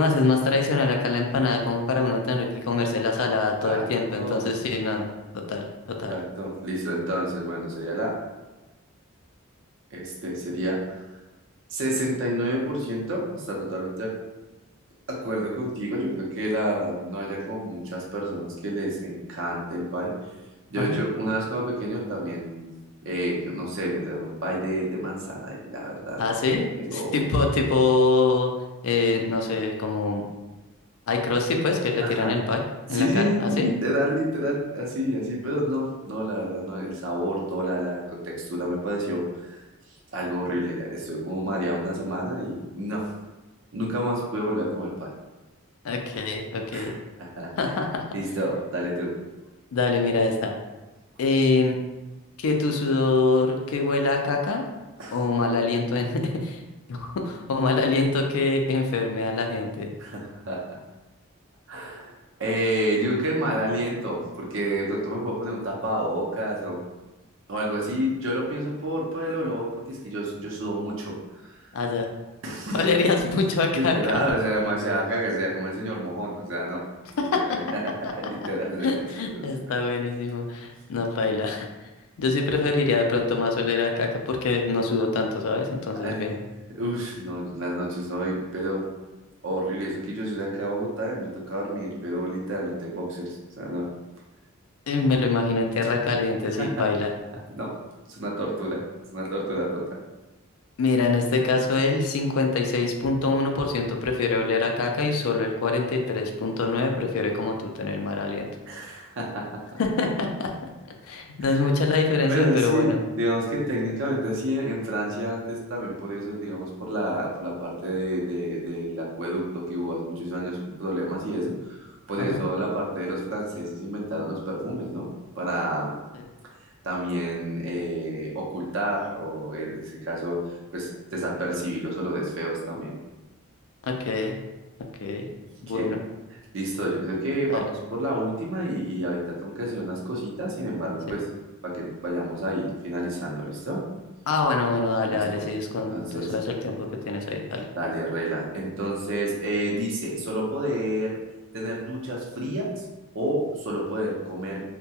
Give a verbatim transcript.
Más es más tradicional acá la empanada como para uno tener que comerse la salada todo el tiempo, entonces Exacto, sí, no, total, total. exacto. Listo, entonces, bueno, sería la, este, sería sesenta y nueve por ciento está totalmente de acuerdo contigo. Yo creo que la, no haya como muchas personas que les encante el pie. Yo, Ajá. yo una vez como pequeño también, eh, no sé, de un pie de, de manzana, y la verdad, Ah, sí, es no. tipo, tipo, eh, no sé, como hay crusty pues que te tiran el Ajá. pie en la cara, Sí, ¿así? literal, literal, así, así, pero no, no, la verdad, no, el sabor, toda la, la textura me pareció algo horrible. Estuve como mareado una semana y no, nunca más pude volver a comer pan. Ok, ok. Listo, dale tú. Dale, mira esta. Eh, que tu sudor que huela a caca o mal aliento en- o mal aliento que enferme a la gente. Eh, yo creo que el mal aliento, porque de pronto me puedo poner un tapabocas o, o algo así. Yo lo pienso por, por el olor, porque es que yo, yo sudo mucho. Allá. Olerías mucho a Literal, o caca. sea, demasiada caga, o sea, como el señor mojón, o sea, no. Literalmente. Está buenísimo. No, paila. Yo sí preferiría de pronto más oler a caca porque no sudo tanto, ¿sabes? Entonces, bien. Ay, uff, no, las noches hoy, pero horrible. Es que yo soy de acá a Bogotá y me toca dormir, pero literalmente en boxers, o sea, no. Eh, Me lo imagino en tierra caliente, sí, paila. No, es una tortura, es una tortura total. Mira, en este caso el cincuenta y seis punto uno por ciento prefiere oler a caca y solo el cuarenta y tres punto nueve por ciento prefiere como tú tener mal aliento. No es mucha la diferencia, Bueno, pero bueno. sí, digamos que técnicamente sí, en Francia antes también por eso, digamos, por la, por la parte de, de- del acueducto que hubo hace muchos años, problemas y eso, por Ajá. eso la parte de los franceses inventaron los perfumes, ¿no? Para también eh, ocultar, o en ese caso, pues desapercibir los olores feos también. Ok, ok. Bueno, Que, listo, yo creo que vamos dale. por la última y, y ahorita tengo que hacer unas cositas, sin embargo, Sí. pues para que vayamos ahí finalizando, ¿listo? Ah, bueno, bueno, dale, dale, sí, Listo. es con, tú sabes Entonces, el tiempo que tienes ahí, dale. dale, regla. Entonces, eh, dice, solo poder tener duchas frías o solo poder comer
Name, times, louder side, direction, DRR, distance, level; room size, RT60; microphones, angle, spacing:
voice 1, 0.0-5.1 5.3-6.1 20.8-21.0 26.2-28.5 28.8-30.3 31.1-33.7 45.8-46.9 47.6-48.0 49.7-50.5 51.2-51.8 52.4-54.6 55.1-56.6 56.9-59.9 71.7-72.1 72.7-74.2 77.3-77.6 78.0-78.1 78.8-81.7 82.2-86.4 94.9-97.1 100.8-108.5 109.8-110.5 111.0-113.0 122.2-122.4 126.1-126.2 133.8-134.4 135.0-135.3 135.6-136.0 137.5-137.6 144.3-147.7, left 3 dB, 80° left, 3 dB, 0.4 m, -24 dB
voice 2, 4.2-4.5 6.1-8.1 9.9-11.0 11.7-14.1 15.1-20.1 20.7-22.7 23.0-26.2 26.9-27.5 32.0-32.4 32.9-39.6 40.1-43.0 43.7-45.1 46.7-47.5 48.1-49.1 55.0-55.2 60.0-60.6 61.7-66.8 67.5-71.1 71.4-71.5 72.4-72.9 73.7-76.8 77.2-79.6 82.5-82.7 85.9-86.4 86.7-88.8 89.4-93.8 96.6-96.7 97.5-97.7 98.1-98.8 99.1-99.8 108.7-109.6 111.4-111.6 112.3-121.8 122.1-125.1 125.3-126.0 126.8-130.4 130.7-133.0 135.7-135.9 136.3-141.2 141.6-143.8 145.1-145.5 145.9-146.3 147.7-151.2 151.5-152.8 153.1-154.7, right 1 dB, 60° right, -3 dB, 0.6 m, -29 dB
2.3 x 2.2 x 2.7 m, 1.1 s
head